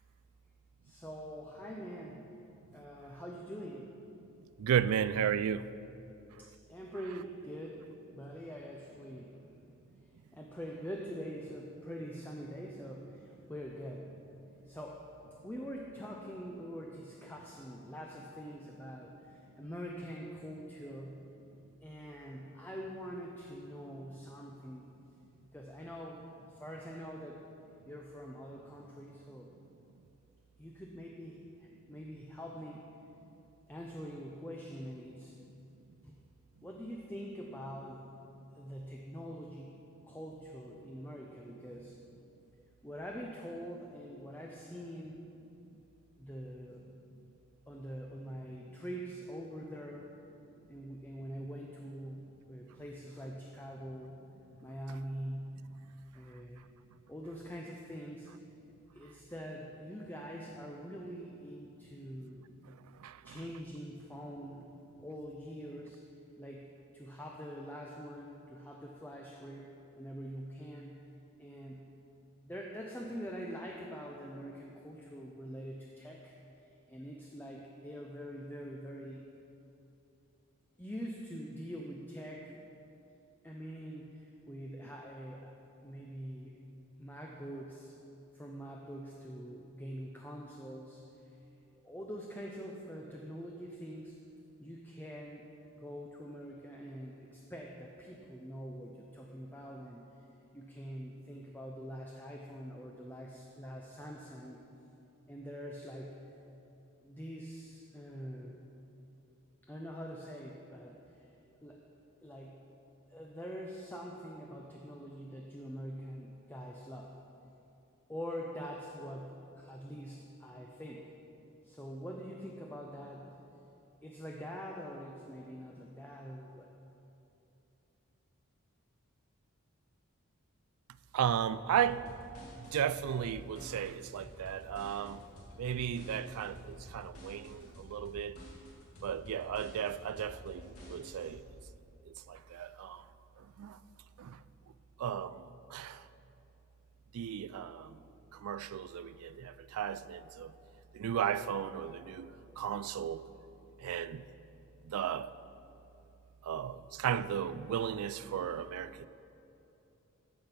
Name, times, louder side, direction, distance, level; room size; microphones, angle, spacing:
voice 1, 0.8-2.2 2.7-3.9 6.4-9.6 10.0-14.2 14.6-15.1 15.4-21.3 21.8-24.8 25.5-27.4 27.9-29.5 30.6-32.9 33.7-35.4 36.0-36.3 36.6-38.1 38.6-39.8 40.1-41.9 42.8-45.2 46.2-46.8 47.7-50.1 50.7-54.2 54.6-55.5 56.1-56.7 57.1-58.3 58.9-62.4 63.2-64.7 65.0-70.9 71.4-71.9 72.4-79.2 80.8-82.5 83.4-85.5 85.8-86.5 87.0-87.9 88.3-91.4 91.8-94.1 94.6-95.4 95.7-100.0 100.5-104.6 105.3-106.2 107.0-108.7 109.6-111.8 112.2-112.6 113.1-117.1 118.1-121.1 121.6-123.4 124.0-126.7, equal, 10° left, 0.5 m, -44 dB
voice 2, 4.6-5.7 63.0-63.2 131.1-132.0 132.7-135.2 135.6-138.4 139.0-141.4 142.1-143.0 143.4-143.8 144.2-144.4 145.0-146.1 147.1-148.0 148.3-150.5 150.9-153.3 153.8-154.2 154.8-155.3 156.4-159.1, right 8 dB, 85° right, 0.3 m, -34 dB
sound 1, 131.8-141.4, equal, 90° left, 2.2 m, -51 dB
14.0 x 5.1 x 5.9 m
head